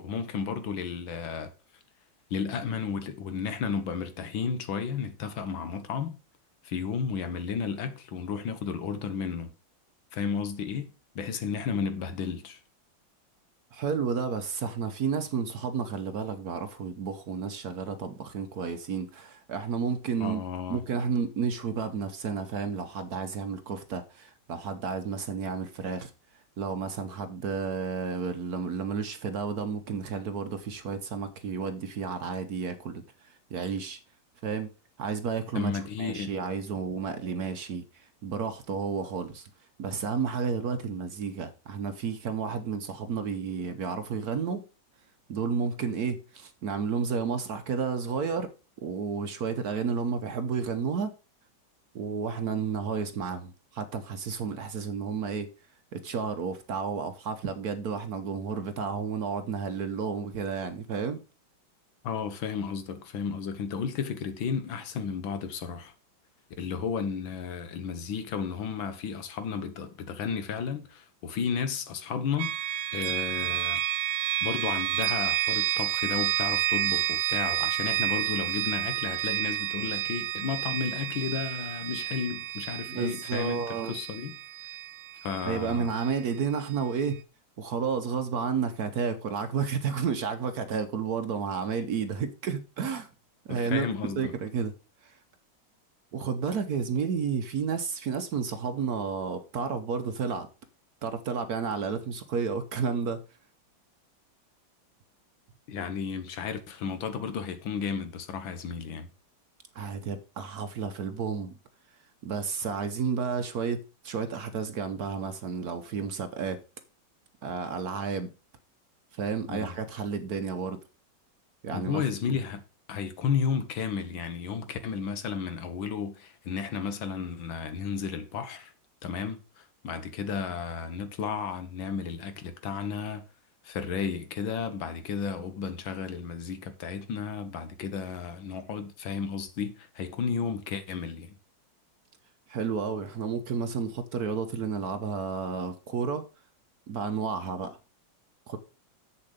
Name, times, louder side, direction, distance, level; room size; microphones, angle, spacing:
voice 1, 0.0-1.5 2.3-6.2 6.6-9.5 10.1-12.6 20.2-20.8 35.6-36.3 62.0-65.9 66.6-72.5 72.9-73.8 74.4-83.6 83.9-84.4 85.2-85.9 93.5-94.3 105.7-109.1 119.5-119.7 121.7-122.6 122.9-128.7 129.0-133.2 133.6-141.4, left 6 dB, 75° left, 1.9 m, -33 dB
voice 2, 13.7-20.4 20.7-26.1 26.6-34.0 34.4-34.7 35.0-35.7 36.0-39.5 39.8-44.6 45.3-48.5 48.8-51.1 51.9-55.5 55.9-61.2 82.9-84.0 85.4-87.2 87.6-93.1 93.4-94.7 95.0-95.2 96.1-100.5 101.0-103.2 109.7-111.6 112.2-116.6 117.4-118.3 119.1-120.8 121.6-122.0 122.3-122.4 142.5-146.2 146.9-147.8 148.5-148.6, right 6 dB, 60° right, 1.1 m, -31 dB
sound 1, 72.4-86.2, right 13 dB, 85° right, 1.5 m, -30 dB
7.6 x 7.0 x 4.9 m
omnidirectional pair, 2.2 m